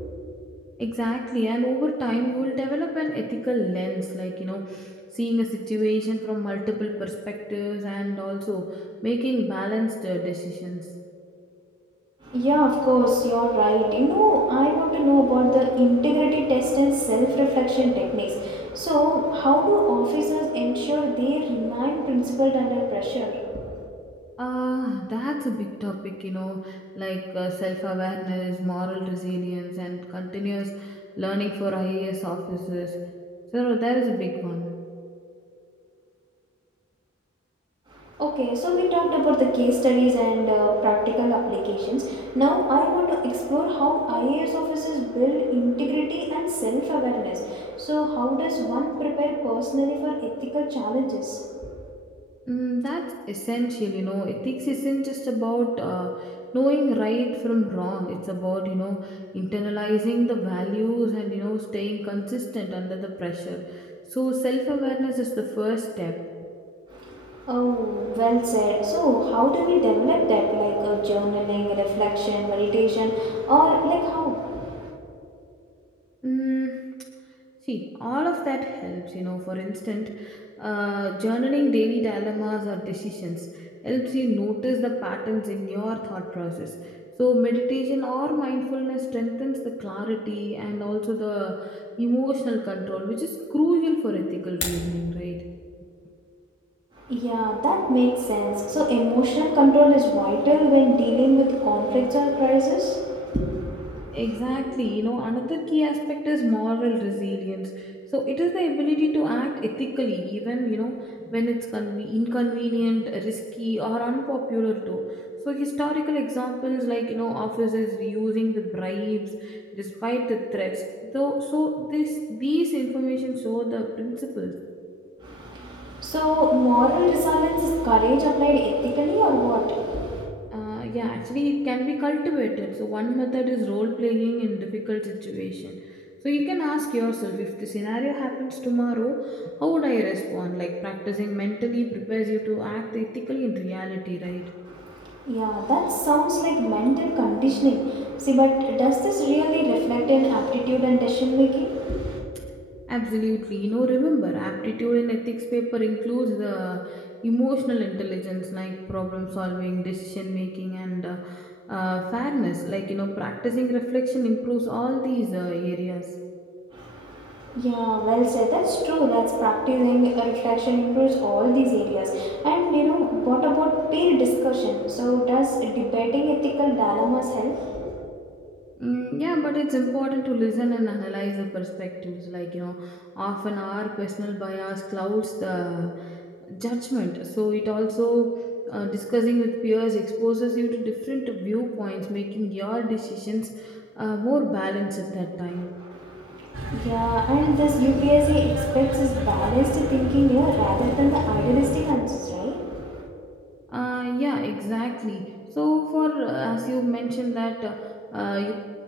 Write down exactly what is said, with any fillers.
Exactly, and over time, you will develop an ethical lens, like you know, seeing a situation from multiple perspectives and also making balanced uh, decisions. Yeah, of course, you're right. You know, I want to know about the integrity test and self reflection techniques. So, how do officers ensure they remain principled under pressure? Uh, that's a big topic, you know, like uh, self awareness, moral resilience, and continuous learning for I A S officers. So, that is a big one. Okay, so we talked about the case studies and uh, practical applications. Now, I want to explore how I A S officers build integrity and self awareness. So, how does one prepare personally for ethical challenges? Mm, that's essential, you know. Ethics isn't just about uh, knowing right from wrong. It's about, you know, internalizing the values and, you know, staying consistent under the pressure. So, self awareness is the first step. Oh, well said. So, how do we develop that? Like uh, journaling, reflection, meditation, or like how? Mm, see, all of that helps, you know. For instance, uh, journaling daily dilemmas or decisions helps you notice the patterns in your thought process. So, meditation or mindfulness strengthens the clarity and also the emotional control, which is crucial for ethical reasoning, right? Yeah, that makes sense. So, emotional control is vital when dealing with conflicts or crisis. Exactly. You know, another key aspect is moral resilience. So it is the ability to act ethically, even, you know, when it's conve- inconvenient, risky, or unpopular too. So historical examples like, you know, officers using the bribes despite the threats. Though, so this these information show the principles. So, moral resilience is courage applied ethically or what? Uh, yeah, actually, it can be cultivated. So, one method is role playing in difficult situation. So, you can ask yourself if the scenario happens tomorrow, how would I respond? Like practicing mentally prepares you to act ethically in reality, right? Yeah, that sounds like mental conditioning. See, but does this really reflect in aptitude and decision making? Absolutely. You know, remember, aptitude in ethics paper includes the emotional intelligence like problem solving, decision making, and uh, uh, fairness. Like, you know, practicing reflection improves all these uh, areas. Yeah, well said. That's true. That's practicing a reflection improves all these areas. And you know, what about peer discussion? So, does debating ethical dilemmas help? Mm, yeah, but it's important to listen and analyze the perspectives. Like, you know, often our personal bias clouds the judgment. So, it also uh, discussing with peers exposes you to different viewpoints, making your decisions uh, more balanced at that time. Yeah, and this U P S C expects is balanced thinking here rather than the idealistic answers, right? Uh, yeah, exactly. So, for uh, as you mentioned that uh, uh, you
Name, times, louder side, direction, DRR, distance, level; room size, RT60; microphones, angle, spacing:
voice 1, 0.8-10.9 24.4-33.0 33.5-34.7 52.5-66.3 76.2-76.8 77.7-95.4 104.1-120.8 121.1-124.5 130.5-144.4 152.9-166.1 178.8-186.2 186.5-195.7 203.7-208.5, equal, 5° left, -1 dB, 0.9 m, -26 dB
voice 2, 12.2-23.7 38.2-51.4 66.9-74.9 97.0-104.2 125.2-130.3 144.7-152.2 166.7-178.0 195.8-203.0, equal, 20° right, -3 dB, 2.5 m, -22 dB
sound 1, 94.4-94.9, left 3 dB, 55° left, 3.3 m, -31 dB
sound 2, 196.5-201.9, right 1 dB, 85° right, 1.5 m, -30 dB
27.5 x 9.7 x 4.4 m, 2.7 s
head